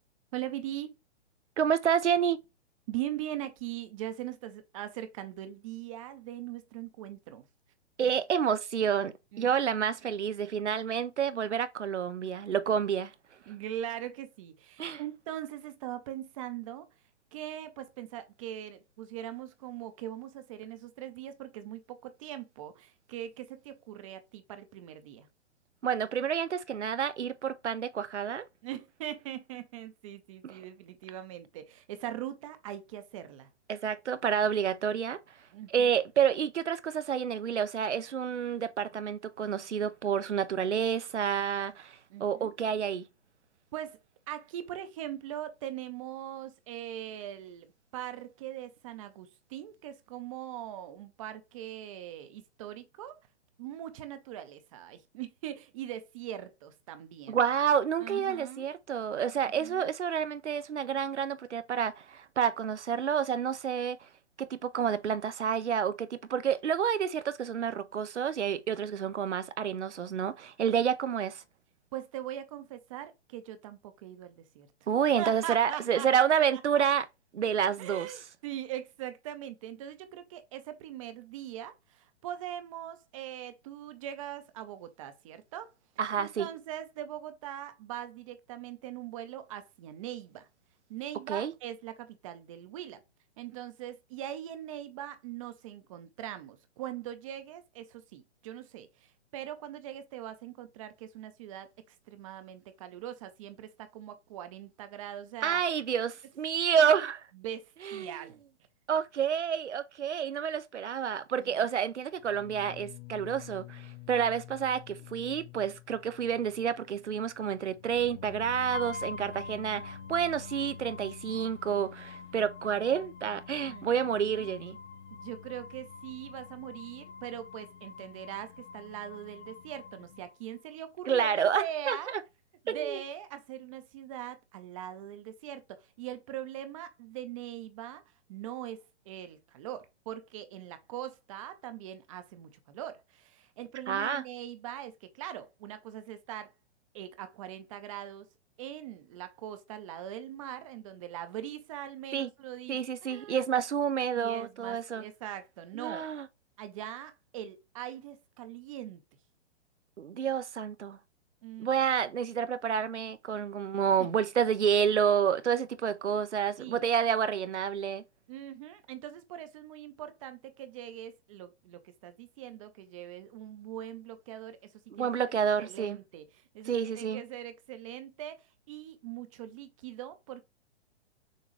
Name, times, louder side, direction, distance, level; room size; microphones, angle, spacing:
voice 1, 0.3-0.9 2.9-7.5 9.3-9.5 13.5-16.9 17.3-25.3 28.6-33.5 35.5-35.9 42.1-42.5 43.7-44.0 44.3-53.2 53.6-57.4 58.0-58.7 59.6-59.9 71.9-76.1 76.7-76.8 77.8-85.7 86.2-90.5 90.9-93.0 93.4-105.6 107.4-108.4 111.4-111.7 123.6-123.9 124.4-124.5 125.1-132.2 132.6-138.0 138.3-146.5 146.9-148.3 148.6-153.4 154.1-156.1 156.6-159.0 161.4-161.7 166.6-166.8 168.3-174.7 175.0-175.1 175.6-180.4, right 12 dB, 30° right, 0.6 m, -41 dB
voice 2, 1.6-2.4 8.0-13.1 14.8-15.0 25.8-28.5 30.4-30.6 33.7-35.2 35.7-43.0 57.3-64.1 64.4-71.4 74.9-77.1 77.3-78.1 86.0-86.5 91.3-91.5 105.4-107.2 107.8-108.2 108.9-124.8 131.1-132.0 132.7-133.0 143.9-144.2 152.1-152.3 152.7-155.0 155.8-156.3 160.0-161.0 161.6-168.0 174.9-176.0 176.7-177.2, right 8 dB, 85° right, 0.6 m, -29 dB
sound 1, 112.1-130.3, left 9 dB, 50° left, 0.7 m, -49 dB
sound 2, 118.7-130.7, left 3 dB, 85° left, 1.7 m, -47 dB
6.5 x 2.3 x 3.0 m
figure-of-eight pair, 125°, 34 cm